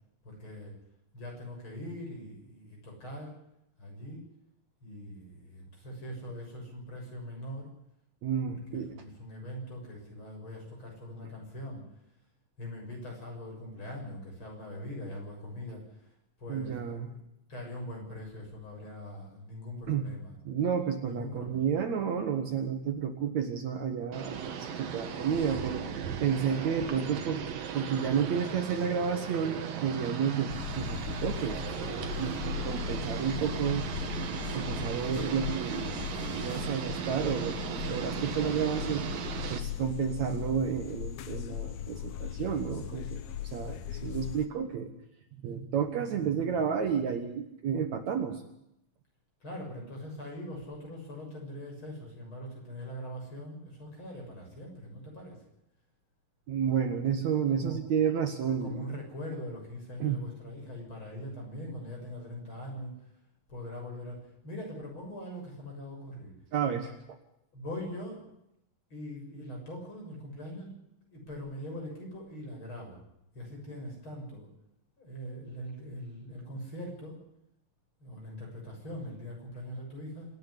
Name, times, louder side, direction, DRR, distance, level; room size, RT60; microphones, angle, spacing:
voice 1, 0.2-0.7 1.1-3.4 3.8-4.3 4.8-7.7 8.5-11.9 12.6-16.1 16.4-16.8 17.5-20.3 21.0-21.6 49.4-55.4 57.5-57.8 58.6-63.1 63.5-66.4 67.5-68.2 68.9-70.7 71.1-73.0 73.3-74.5 75.0-77.2 78.0-80.3, left 1 dB, 35° left, 0 dB, 7.5 m, -42 dB
voice 2, 8.2-9.0 16.5-17.1 19.9-20.1 20.5-27.4 27.7-33.8 34.5-39.1 39.5-44.9 45.3-48.4 56.5-58.9 60.0-60.2 66.5-67.0, right 7 dB, 60° right, 6 dB, 2.4 m, -31 dB
sound 1, 24.1-39.6, right 7 dB, 90° right, 3.5 m, -37 dB
sound 2, 30.5-44.5, left 10 dB, 65° left, 2.0 m, -38 dB
25.5 x 11.0 x 9.9 m, 0.80 s
omnidirectional pair, 3.9 m